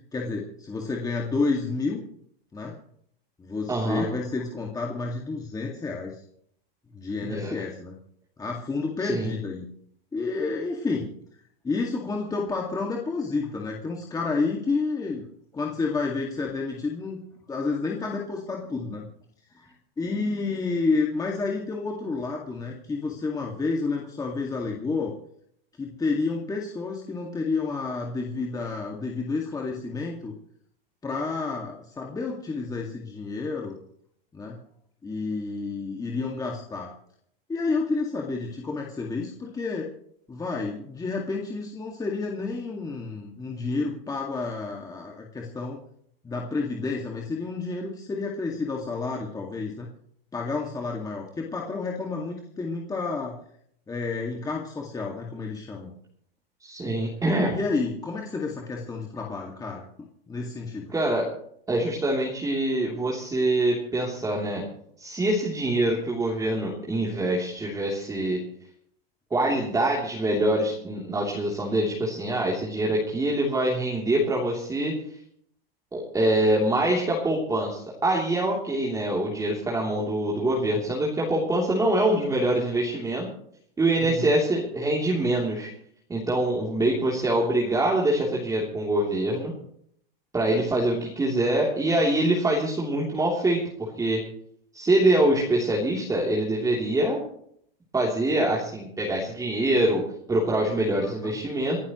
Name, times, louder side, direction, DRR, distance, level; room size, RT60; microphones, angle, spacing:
voice 1, 0.1-2.0 2.5-2.8 3.4-6.2 6.9-8.0 8.4-9.7 10.1-11.1 11.6-15.3 15.5-17.2 17.5-19.0 19.5-25.1 25.8-30.3 31.0-33.8 34.3-34.6 35.0-36.9 37.5-39.9 40.3-45.8 46.2-49.9 50.3-53.4 53.9-55.9 57.5-59.9 60.3-60.9 84.0-84.3 100.7-101.5, left 3 dB, 10° left, -1 dB, 2.1 m, -30 dB
voice 2, 3.7-4.0 7.2-7.6 9.0-9.3 56.6-57.6 60.9-61.3 61.7-64.6 65.0-68.4 69.3-74.9 75.9-83.3 83.8-85.7 86.1-89.5 90.3-94.2 94.7-97.2 97.9-100.0 100.3-101.8, right 1 dB, 10° right, -3 dB, 3.2 m, -24 dB
29.0 x 11.0 x 3.1 m, 0.68 s
supercardioid pair, 135°, 30 cm